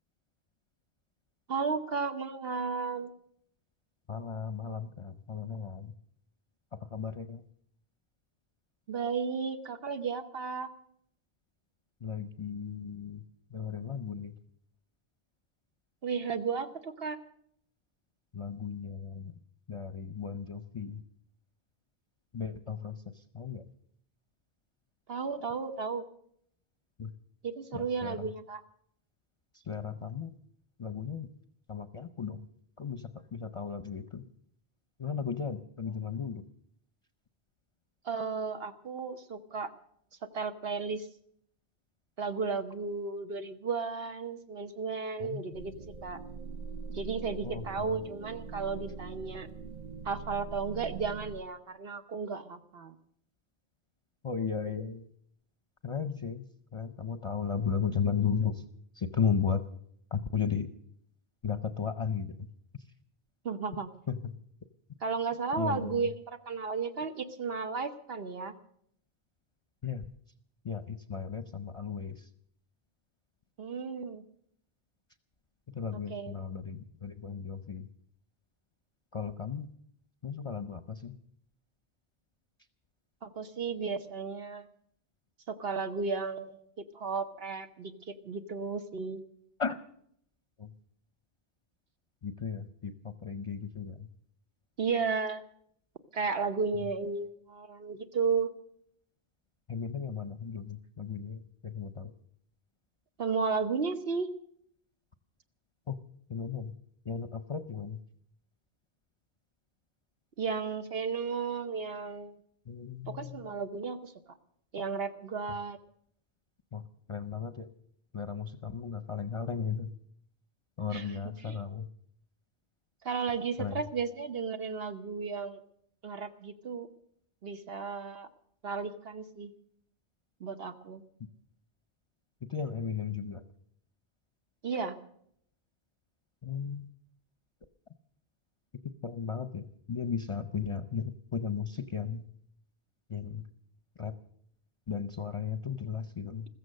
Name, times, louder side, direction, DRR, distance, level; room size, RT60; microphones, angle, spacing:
voice 1, 1.5-3.1 8.9-10.7 16.0-17.2 25.1-26.0 27.4-28.6 38.0-39.7 40.3-41.1 42.2-45.7 46.0-46.2 46.9-49.5 50.0-52.9 63.4-63.9 65.0-68.5 73.6-74.2 76.1-76.4 83.2-84.7 85.5-89.2 94.8-95.4 96.1-98.5 103.2-104.3 110.4-112.4 113.1-114.1 114.7-115.8 120.9-121.6 123.0-125.6 126.0-126.9 127.4-128.3 128.6-129.5 130.4-131.0 134.6-135.0, right 5 dB, 70° right, 7 dB, 1.2 m, -34 dB
voice 2, 4.1-5.9 6.9-7.4 12.0-13.2 13.5-14.3 18.3-19.3 19.7-21.0 22.3-23.0 23.3-23.6 27.0-27.1 27.7-28.2 29.7-30.3 30.8-31.3 31.7-32.4 32.8-34.3 35.0-36.4 45.2-45.7 47.4-47.9 54.2-55.1 55.8-56.4 56.7-58.6 59.0-59.6 60.1-60.7 61.4-62.3 64.1-64.2 65.6-66.1 69.8-70.0 70.6-72.2 75.7-77.9 79.1-79.7 80.2-81.2 89.6-89.8 90.6-90.7 92.2-94.1 99.7-102.1 105.9-106.0 106.3-106.7 107.1-108.0 112.7-113.4 116.7-116.8 117.1-117.7 118.1-119.9 120.8-121.9 123.6-123.7 132.4-133.4 136.4-136.9 139.0-139.6 139.9-142.2 143.1-143.4 144.0-144.1 144.9-146.5, left 6 dB, 35° left, 10 dB, 0.6 m, -35 dB
sound 1, 45.5-51.4, right 5 dB, 45° right, 0.8 m, -43 dB
15.0 x 14.5 x 6.5 m, 0.68 s
omnidirectional pair, 1.0 m